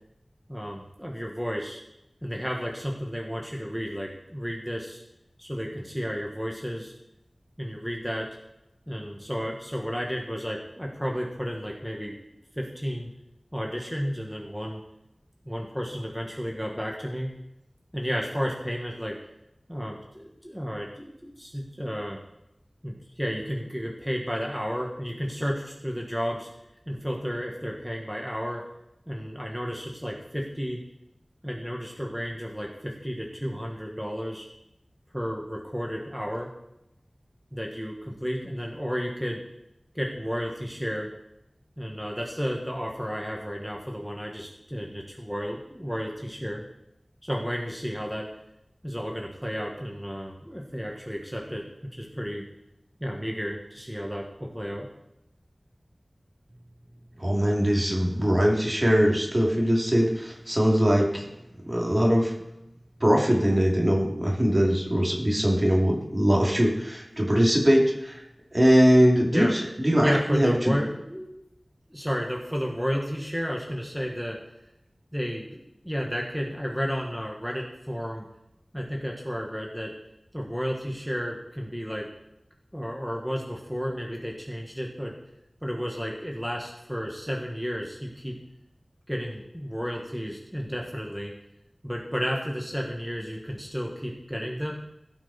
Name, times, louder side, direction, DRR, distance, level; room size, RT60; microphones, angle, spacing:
voice 1, 0.5-1.8 2.2-5.0 5.4-6.9 7.6-8.3 8.9-12.1 12.5-13.1 13.5-14.8 15.4-17.3 17.9-19.2 19.7-22.2 22.8-26.5 26.9-28.6 29.1-30.8 31.4-34.5 35.1-36.5 37.5-39.4 39.9-41.1 41.8-46.6 47.2-48.3 48.8-51.6 51.9-52.4 53.0-54.9 69.3-69.6 70.0-71.4 71.9-74.4 75.1-78.2 78.7-79.9 80.3-82.1 82.7-85.2 85.6-88.4 89.1-91.3 91.8-94.7, equal, ahead, -1 dB, 1.7 m, -32 dB
voice 2, 57.2-61.3 61.6-62.3 63.0-68.2 68.5-70.8, equal, 35° right, -1 dB, 2.6 m, -21 dB
16.5 x 6.1 x 4.2 m, 0.85 s
wide cardioid pair, 45°, 0 cm